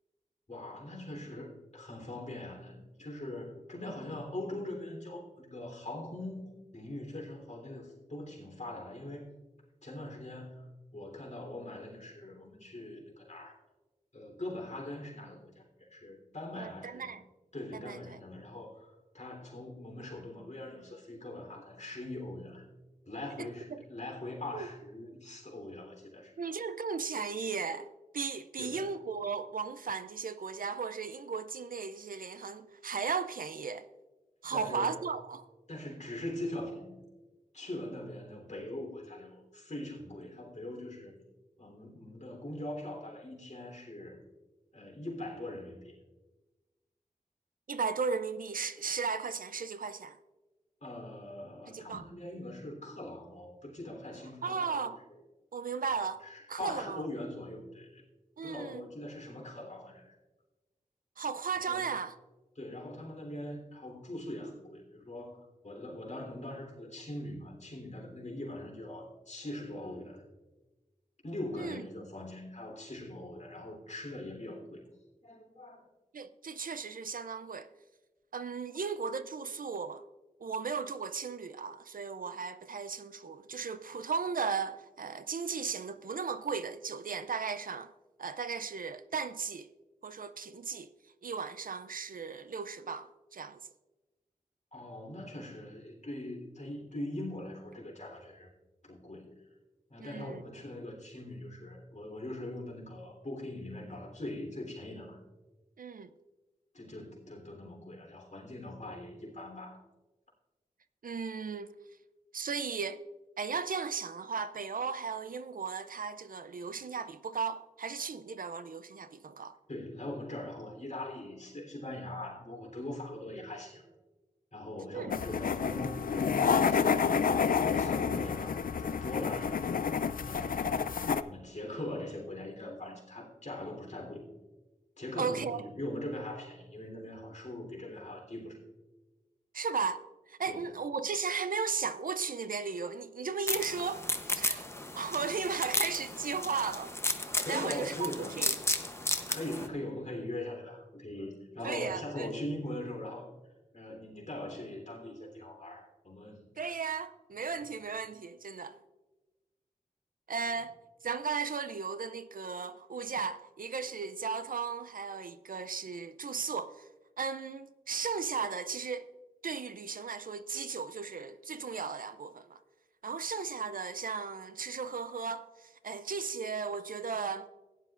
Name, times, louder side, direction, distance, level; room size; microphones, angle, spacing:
voice 1, 0.5-9.3 9.8-13.6 14.1-17.1 17.5-22.7 23.1-26.3 28.6-28.9 34.4-35.0 35.7-36.9 37.5-41.1 41.6-44.2 44.7-45.9 50.8-55.0 56.2-58.0 58.4-60.2 61.6-61.9 62.6-70.2 71.2-74.8 75.2-75.8 94.7-98.5 98.8-99.4 99.9-105.2 106.7-109.8 119.7-123.8 124.5-129.6 130.2-134.2 135.0-138.6 140.5-140.7 147.5-148.3 149.3-153.3 153.7-156.5 157.4-157.6, left 1 dB, 55° left, 3.4 m, -42 dB
voice 2, 16.5-17.2 17.7-18.2 23.4-23.8 24.5-24.7 26.4-27.9 28.1-33.9 34.4-35.5 47.7-50.2 51.7-52.0 54.4-55.0 55.5-57.1 58.4-58.8 61.2-62.2 71.6-71.8 76.1-77.7 78.3-80.0 80.4-87.9 88.2-89.7 90.0-90.9 91.2-93.6 100.0-100.4 105.8-106.1 111.0-111.7 112.3-113.0 113.4-119.5 124.9-125.2 135.2-135.6 139.5-144.1 144.3-148.6 151.6-152.4 156.6-158.8 160.3-160.8 161.0-166.9 167.2-169.1 169.4-172.6 173.0-177.5, right 5 dB, 75° right, 0.5 m, -36 dB
sound 1, 125.1-131.2, left 6 dB, 75° left, 0.4 m, -29 dB
sound 2, 143.5-149.7, left 1 dB, 20° left, 0.8 m, -34 dB
16.5 x 10.5 x 2.5 m
wide cardioid pair, 65°, 14 cm